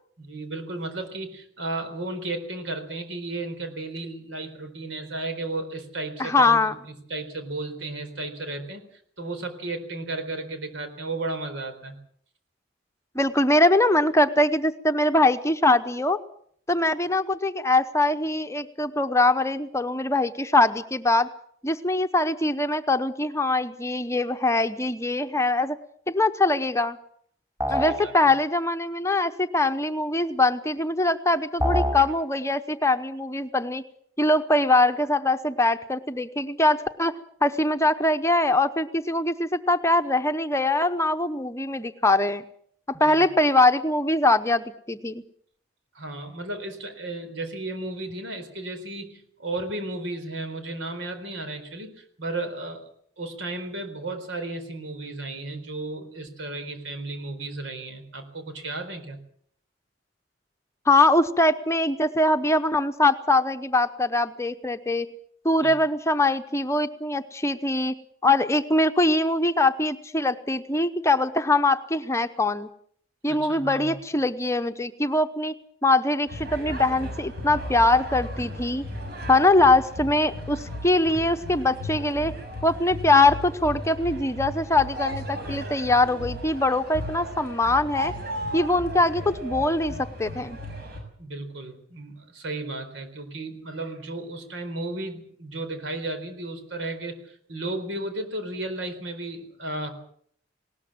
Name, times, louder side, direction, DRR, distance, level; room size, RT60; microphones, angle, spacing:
voice 1, 0.2-6.8 7.1-8.8 9.2-12.0 27.7-28.1 42.9-43.3 45.9-52.9 53.2-59.2 65.6-65.7 73.3-74.0 91.2-99.9, right 2 dB, 80° right, 8 dB, 4.2 m, -34 dB
voice 2, 6.2-6.7 13.1-16.2 16.7-21.3 21.6-25.8 26.1-27.0 27.7-33.8 34.2-37.1 37.4-42.4 42.9-45.2 60.9-65.1 65.4-67.9 68.2-72.7 73.2-75.5 75.8-78.8 79.3-82.3 82.6-88.1 88.5-89.9 90.2-90.6, left 2 dB, 15° left, 9 dB, 0.8 m, -22 dB
sound 1, 27.6-28.1 31.6-32.1, left 1 dB, 20° right, 5.0 m, -24 dB
sound 2, 76.3-91.0, equal, 55° right, 6.5 m, -35 dB
19.5 x 18.5 x 7.5 m, 0.63 s
head